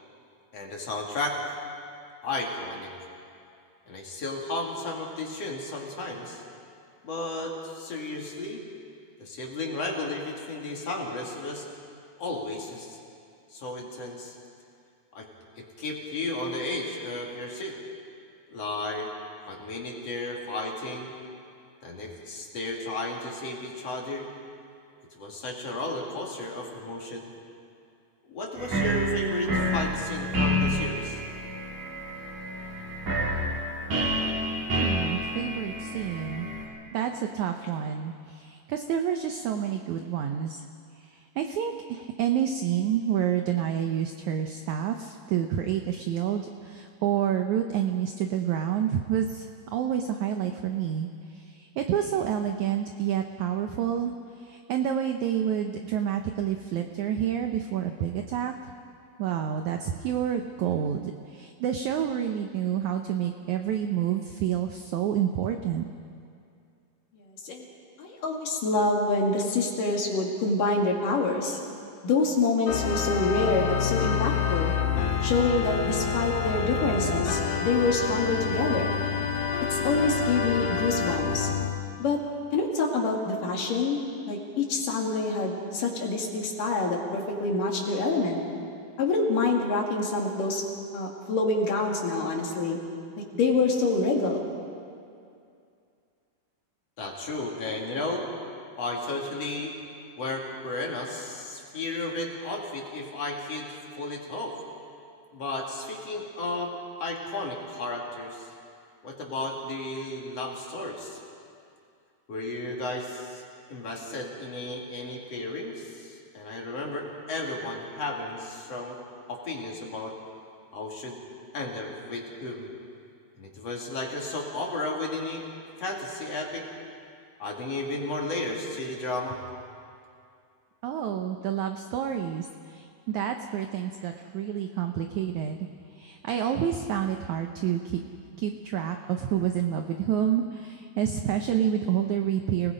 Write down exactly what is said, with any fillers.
And the soundtrack, iconic. And I still hum some of these tunes sometimes. But seriously, the sibling rivalry between these genres was always s- so intense. I, it kept you on the edge of your seat. Like, one minute they're fighting, the next they're trying to save each other. It was such a roller coaster of emotion. What was your favorite fight scene from the series? Hmm, favorite scene? That's a tough one. Because there were just so many good ones. I think any scene where Danaya used her staff to create a shield or root enemies to the ground was always a highlight for me. It was so elegant yet powerful, and the way they would dramatically flip their hair before a big attack. Wow, that's pure gold. The show really knew how to make every move feel so important. Yes, and I always love when the sisters would combine their powers. Those moments were so rare but so impactful, showing that despite their differences, they were stronger together. It's always gave me goosebumps. But can we talk about the fashion? Like each samurai had such a distinct style that perfectly matched their element. I wouldn't mind rocking some of those uh, flowing gowns now, honestly. Like they were so regal. That's true, and you know, I totally wear Rena's fiery red outfit if I could pull it off. But speaking of iconic characters, what about the love stories? Were you guys invested in any, any pairings? And I remember everyone having strong opinions about how should end up with whom. And it was like a soap opera within a fantasy epic, adding even more layers to the drama. Oh, the love stories. That's where things got really complicated. I always found it hard to keep keep track of who was in love with whom, especially with all the repair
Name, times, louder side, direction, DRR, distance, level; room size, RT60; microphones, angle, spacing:
voice 1, 0.5-1.4 2.2-2.9 3.9-6.4 7.0-8.6 9.2-11.7 12.2-13.0 13.5-14.3 15.1-15.3 15.5-17.8 18.5-19.1 19.5-21.1 21.8-24.3 25.1-27.3 28.3-31.2 97.0-98.3 98.8-99.8 100.2-104.5 105.3-108.5 109.0-111.2 112.3-113.4 113.7-119.0 119.3-120.2 120.7-121.2 121.5-122.7 123.4-125.4 125.8-126.7 127.4-129.4, left 2 dB, 45° left, -1 dB, 3.1 m, -34 dB
sound 1, 28.6-36.6, equal, 50° right, 4.3 m, -29 dB
voice 2, 34.7-36.5 36.9-40.6 41.0-58.5 59.2-65.8 130.8-135.6 135.9-138.0 138.3-142.7, right 9 dB, 80° right, 5 dB, 1.7 m, -29 dB
voice 3, 68.0-71.6 72.0-74.7 75.2-78.9 79.7-81.5 82.0-82.2 82.5-84.0 84.3-88.4 89.0-90.6 90.9-92.8 93.3-94.5, left 3 dB, 60° left, 0 dB, 3.6 m, -26 dB
Organ, 72.7-81.8, left 7 dB, 75° left, 3.2 m, -28 dB
30.0 x 19.0 x 5.1 m, 2.4 s
omnidirectional pair, 4.4 m